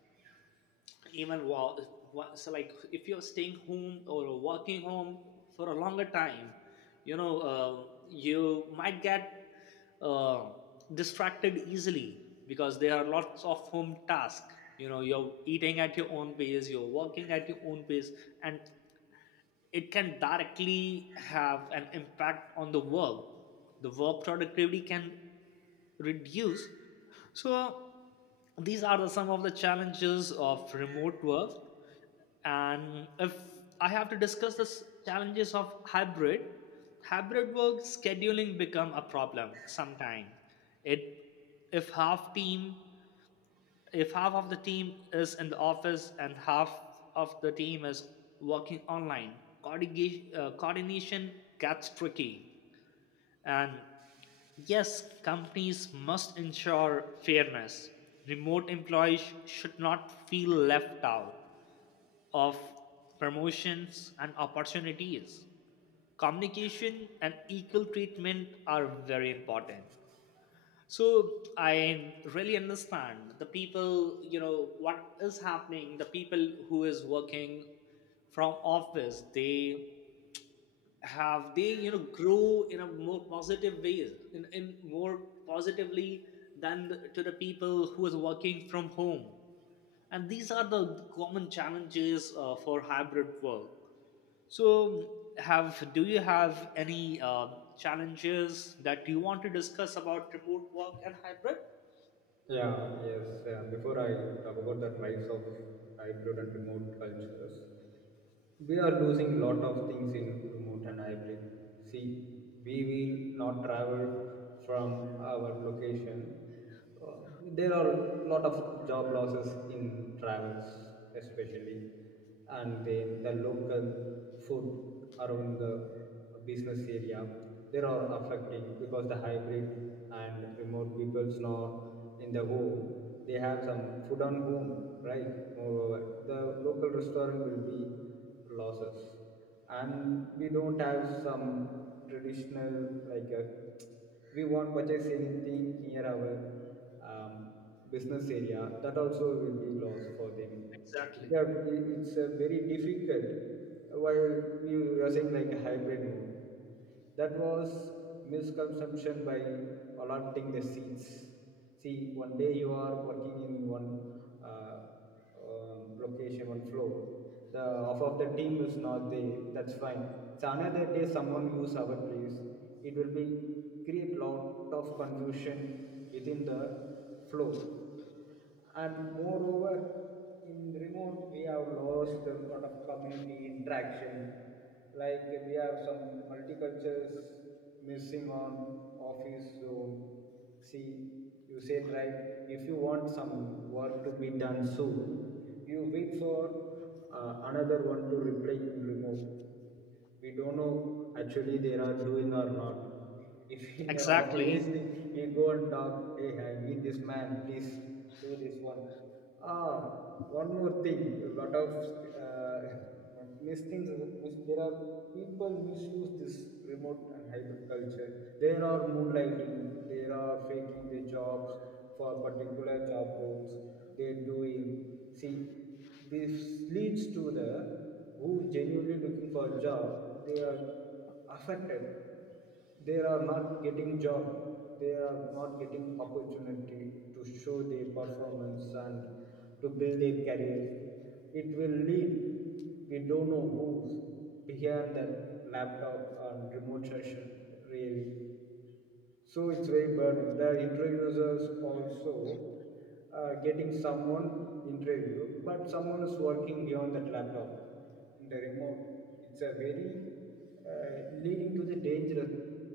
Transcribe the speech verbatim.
Even wa- wa- so like if you're staying home or working home for a longer time, you know uh, you might get uh, distracted easily because there are lots of home tasks. You know, you're eating at your own pace, you're working at your own pace, and it can directly have an impact on the work. The work productivity can reduce. So these are the, some of the challenges of remote work. And if I have to discuss the s- challenges of hybrid, hybrid work scheduling become a problem sometimes. It if half team if half of the team is in the office and half of the team is working online, coordination, uh, coordination gets tricky. And yes, companies must ensure fairness. Remote employees should not feel left out of promotions and opportunities. Communication and equal treatment are very important. So I really understand the people, you know, what is happening. The people who is working from office, they have they you know grow in a more positive ways, in, in more positively than the, to the people who is working from home. And these are the common challenges uh, for hybrid work. So have do you have any uh, challenges that you want to discuss about remote work and hybrid? Yeah, yes. Uh, before I talk about the rise of hybrid and remote cultures, we are losing lot of things in remote and hybrid. See, we will not travel from our location. Uh, there are lot of job losses in travels, especially, and then the local food around the business area. They are affecting because the hybrid and remote people's not in the home. They have some food on home, right? Moreover, the local restaurant will be losses, and we don't have some traditional like a, we won't purchase anything near our um, business area, that also will be loss for them. Exactly. Yeah, i- it's a very difficult. While you are saying like a hybrid mode, that was misconception by allotting the seats. See, one day you are working in one uh, um, location, one floor. The half of the team is not there. That's fine. So another day someone use our place. It will be create lot of confusion within the floor. And moreover, in remote we have lost a lot of community interaction, like we have some multicultures missing on office zone. See, you said right, if you want some work to be done soon, you wait for uh, another one to reply in remote. We don't know actually they are doing or not. If in the Exactly. office we go and talk, hey, I need this man, please do this one. Ah, one more thing, a lot of uh, misthings. mis- There are people misuse this remote and hybrid culture. There are moonlighting. There are faking the jobs for particular job roles. They're doing. See, this leads to the who genuinely looking for a job. They are affected. They are not getting job. They are not getting opportunity to show their performance and to build their career. It will lead, we don't know who's behind that laptop and remote session really. So it's very burden. The interviewers also uh, getting someone interview, but someone is working beyond that laptop in the remote. It's a very uh, leading to the dangerous.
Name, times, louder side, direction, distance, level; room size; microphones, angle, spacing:
voice 1, 1.1-5.2 5.6-6.5 7.1-9.3 10.0-10.5 10.9-12.2 12.5-14.4 14.8-18.6 19.7-23.2 23.8-25.1 26.0-26.7 27.1-27.8 28.6-31.6 32.4-36.5 37.0-40.3 40.8-41.1 41.7-42.8 43.9-46.8 47.1-48.1 48.4-49.4 49.6-51.3 51.6-52.4 53.4-53.8 54.6-57.9 58.3-61.3 62.3-62.7 63.2-65.4 66.2-69.8 70.9-77.6 78.4-79.8 80.3-80.4 81.0-86.2 86.6-89.3 90.1-93.7 94.5-95.1 95.4-101.7 150.9-151.3 203.9-204.6 208.1-208.3, left 16 dB, 85° left, 0.5 m, -33 dB
voice 2, 102.5-105.4 106.0-107.5 108.6-111.4 111.9-112.1 112.6-114.1 114.7-116.3 117.0-120.8 121.1-121.8 122.5-124.0 124.4-124.7 125.2-125.9 126.3-127.3 127.7-129.7 130.1-131.7 132.2-132.8 133.2-134.7 135.0-137.9 138.5-138.9 139.7-141.6 142.1-143.5 144.3-146.4 147.0-147.4 147.8-150.6 151.3-153.3 153.9-156.2 157.2-157.8 158.2-159.6 160.0-161.3 161.8-163.9 164.4-164.8 165.3-167.0 167.5-170.0 170.4-172.4 172.8-173.4 173.9-174.4 174.7-175.7 176.1-176.7 177.3-177.7 178.7-179.9 180.4-184.3 184.9-187.1 187.8-188.7 189.0-190.0 190.7-191.0 191.5-192.2 192.5-195.2 195.7-196.6 197.1-199.2 200.2-200.8 201.1-202.8 203.5-204.9 205.1-207.8 208.2-208.8 209.4-209.9 210.3-211.8 212.0-212.7 213.1-214.8 215.1-218.1 218.4-221.5 222.0-223.5 223.9-224.7 225.2-225.5 226.0-227.7 228.2-230.0 230.3-230.9 231.3-231.9 232.8-234.3 234.7-236.9 237.2-239.1 239.6-240.7 241.3-242.2 242.8-243.9 244.5-245.1 245.5-247.3 247.6-248.1 249.3-252.4 253.1-254.4 254.6-257.5 258.2-258.8 259.4-260.0 260.6-262.3, right 3 dB, 65° right, 3.5 m, -35 dB
19.5 x 19.5 x 8.8 m
cardioid pair, 110°, 17 cm